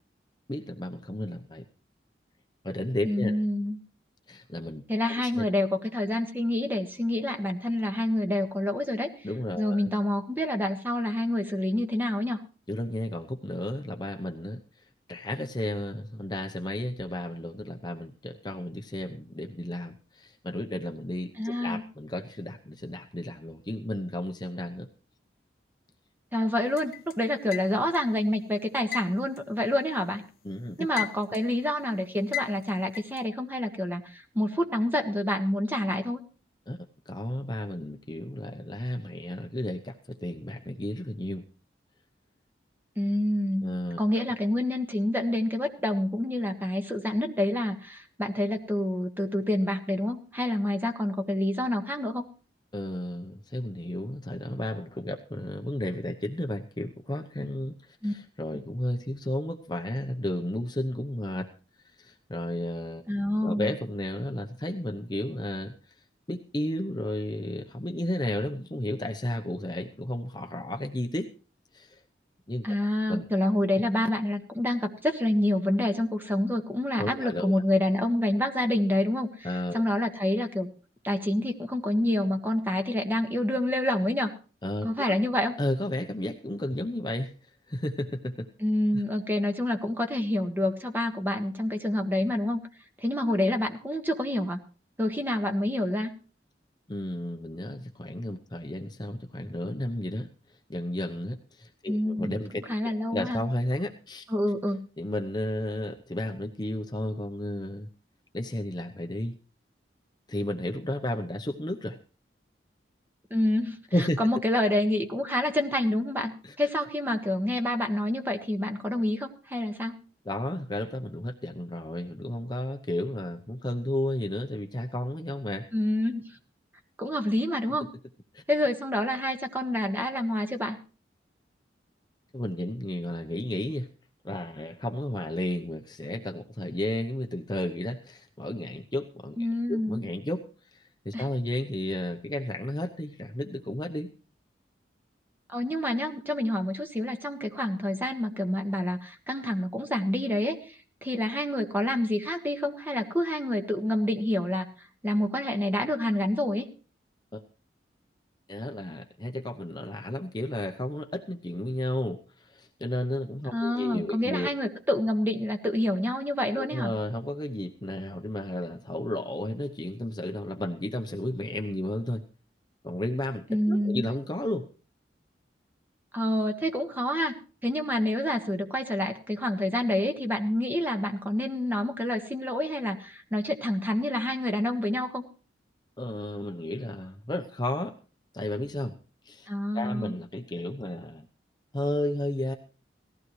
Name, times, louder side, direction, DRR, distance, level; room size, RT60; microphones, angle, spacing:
voice 1, 0.5-1.7 2.6-3.4 4.3-5.4 9.2-9.9 12.7-14.6 15.1-24.9 30.4-30.9 36.7-36.8 37.1-41.4 43.6-44.0 52.7-61.5 61.8-63.0 63.4-66.0 66.3-71.3 71.7-72.0 72.5-72.6 73.1-73.2 77.0-77.5 79.4-79.8 84.6-85.1 85.6-88.5 88.9-89.0 96.9-104.2 105.0-107.9 108.3-109.4 110.3-112.0 113.9-114.2 116.4-116.6 120.2-125.6 128.3-128.4 132.3-133.9 134.2-144.1 157.3-157.4 158.5-164.5 166.5-172.2 172.8-174.7 186.0-187.9 188.3-189.0 189.2-189.5 189.7-191.3 191.7-192.6, left 1 dB, 25° left, 4 dB, 0.8 m, -33 dB
voice 2, 3.0-3.8 4.9-9.1 9.6-12.4 21.4-21.8 26.3-30.2 30.8-36.2 43.0-43.7 44.0-52.3 58.0-58.1 63.1-63.7 72.6-79.5 79.7-80.7 81.0-84.3 84.8-85.6 88.6-92.6 93.0-94.6 95.0-96.1 101.9-102.3 102.7-103.4 104.3-104.9 113.3-113.8 114.2-120.0 125.7-126.2 127.0-127.9 128.5-130.8 139.4-140.0 141.1-141.2 145.5-154.7 155.0-156.7 163.5-166.9 173.5-174.0 176.1-177.3 177.6-185.2 189.5-190.1, left 1 dB, 10° right, 5 dB, 1.5 m, -27 dB
sound 1, 26.8-28.1 28.9-30.3 30.7-31.6 32.3-33.2, left 11 dB, 55° left, 1.2 m, -35 dB
18.5 x 15.0 x 3.2 m, 0.38 s
head